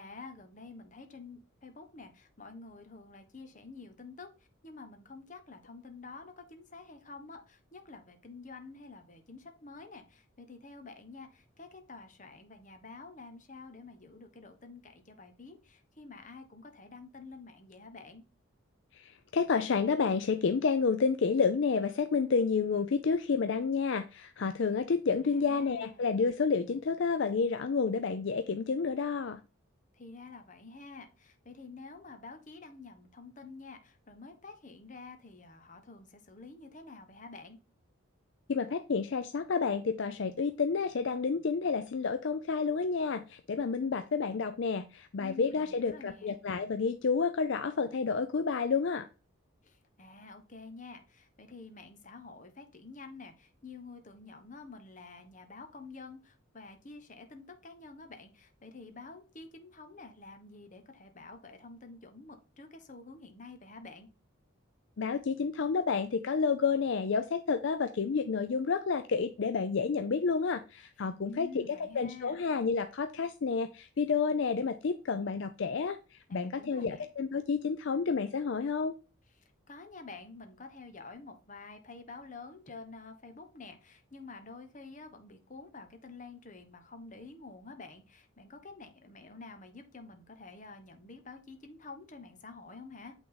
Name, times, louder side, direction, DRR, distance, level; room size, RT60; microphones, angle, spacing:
voice 1, 0.0-4.3 4.6-18.2 25.2-26.1 29.9-37.6 45.2-46.4 49.6-64.1 71.2-72.4 76.3-77.1 79.3-93.1, left 3 dB, 35° left, 7 dB, 1.1 m, -49 dB
voice 2, 18.9-29.4 38.5-49.1 65.0-78.9, left 5 dB, 60° left, 9 dB, 0.4 m, -30 dB
8.6 x 3.8 x 3.9 m, 0.34 s
head